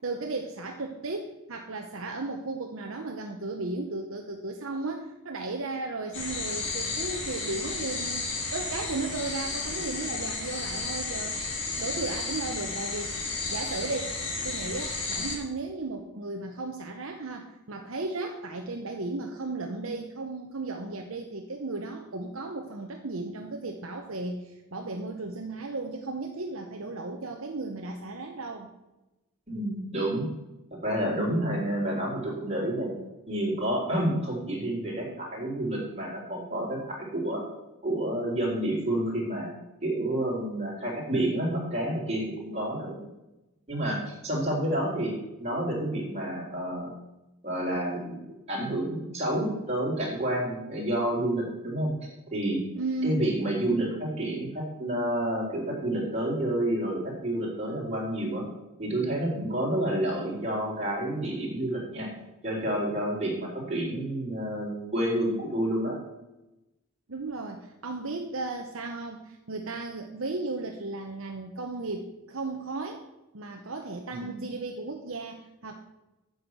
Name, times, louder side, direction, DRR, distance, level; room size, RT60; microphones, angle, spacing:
voice 1, 0.0-11.4 11.7-13.1 13.5-14.2 14.4-28.7 52.7-53.3 67.1-73.0 73.3-75.8, right 3 dB, 65° right, 3 dB, 1.0 m, -35 dB
sound 1, 6.1-15.4, left 3 dB, 55° left, 2.7 m, -33 dB
voice 2, 29.5-30.3 30.7-32.9 33.3-37.4 37.8-39.5 39.8-43.0 43.7-45.1 45.4-46.9 47.4-48.2 48.5-51.9 52.3-52.6 53.0-58.4 58.8-62.1 62.4-66.0 74.1-74.4, right 1 dB, 30° right, -3 dB, 4.0 m, -29 dB
9.5 x 6.5 x 7.9 m, 0.99 s
head